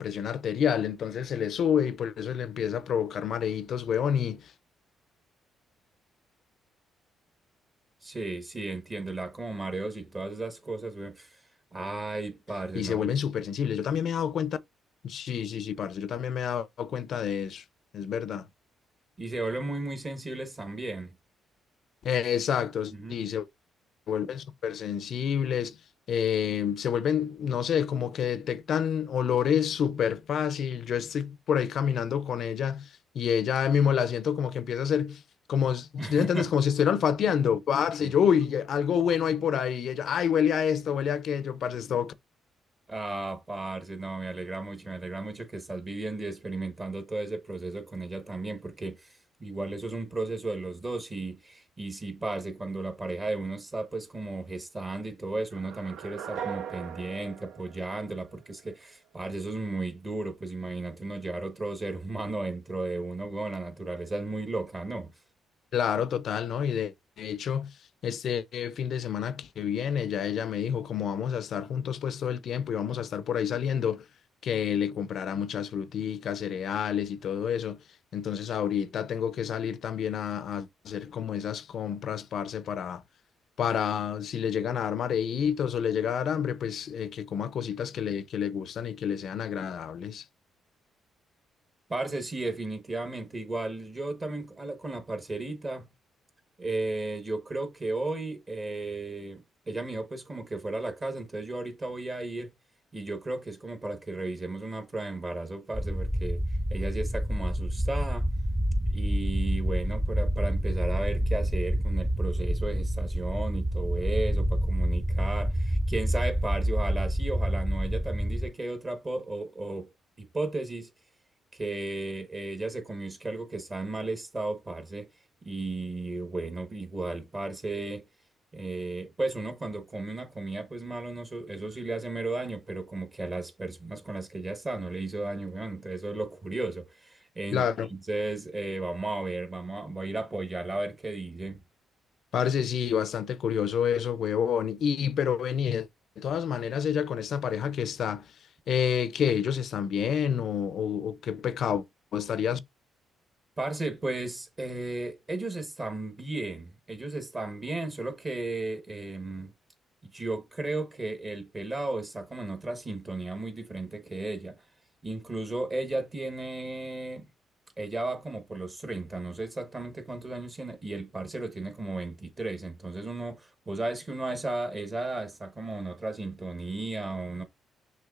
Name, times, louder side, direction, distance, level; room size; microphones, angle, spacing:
voice 1, 0.0-4.5 12.7-14.6 15.0-17.6 17.9-18.5 22.0-23.5 24.1-25.8 26.1-32.9 33.1-35.2 35.5-42.1 65.7-67.7 68.0-74.0 74.4-77.8 78.1-83.0 83.6-90.2 137.5-137.9 142.3-145.9 146.2-148.3 148.7-151.8 152.1-152.6, left 8 dB, 65° left, 0.4 m, -28 dB
voice 2, 8.0-11.4 11.7-13.1 19.2-21.1 22.9-23.2 36.0-36.5 38.0-38.1 42.9-65.1 91.9-95.9 96.6-99.4 99.7-102.5 102.9-106.4 106.7-108.3 108.9-119.9 120.3-120.9 121.5-125.1 125.4-128.0 128.5-141.6 153.6-159.5 160.0-164.6 165.0-167.3 167.8-177.4, right 2 dB, 30° right, 1.0 m, -34 dB
sound 1, 55.5-58.6, right 8 dB, 85° right, 0.5 m, -40 dB
sound 2, 105.7-118.5, equal, 5° right, 0.4 m, -28 dB
6.2 x 2.7 x 2.4 m
cardioid pair, 90°, 0 cm